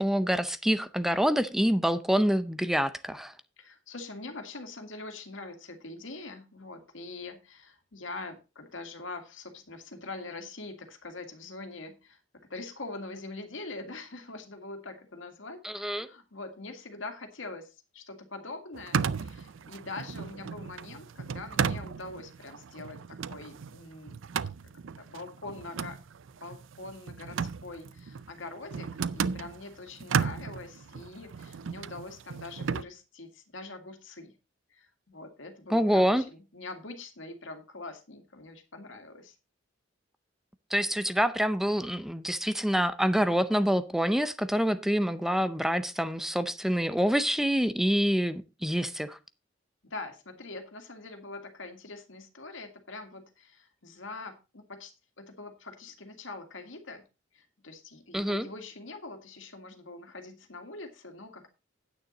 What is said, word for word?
О городских огородах и балконных грядках. Слушай, мне вообще на самом деле очень нравится эта идея. Вот. И я, когда жила, в, собственно, в центральной России, так сказать, в зоне как это, рискованного земледелия, да, можно было так это назвать, Мгм. вот, мне всегда хотелось что-то подобное. И даже у меня был момент, когда мне удалось прям сделать такой, м, как это, балконно- балконно-городской огородик. И прям мне это очень нравилось. И мне удалось там даже вырастить даже огурцы. Вот, и это было прям Ого! очень необычно и прям классненько. Мне очень понравилось. То есть у тебя прям был, м, действительно огород на балконе, с которого ты могла брать там собственные овощи и есть их. Да, смотри, это на самом деле была такая интересная история. Это прям вот за, ну, почти, это было фактически начало ковида. То есть е- его, Мгм. его еще не было, то есть еще можно было находиться на улице, но как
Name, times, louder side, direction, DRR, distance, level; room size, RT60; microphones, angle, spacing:
voice 1, 0.0-3.3 15.6-16.1 35.7-36.2 40.7-49.2 58.1-58.5, equal, ahead, 12 dB, 0.5 m, -26 dB
voice 2, 3.6-24.2 25.0-26.0 26.4-28.9 29.1-34.3 34.7-39.4 49.9-57.0 57.3-61.5, left 3 dB, 85° left, 5 dB, 2.1 m, -43 dB
sound 1, 18.7-29.6 30.0-32.8, right 6 dB, 85° right, 0.5 m, -34 dB
9.6 x 9.1 x 4.0 m, 0.29 s
head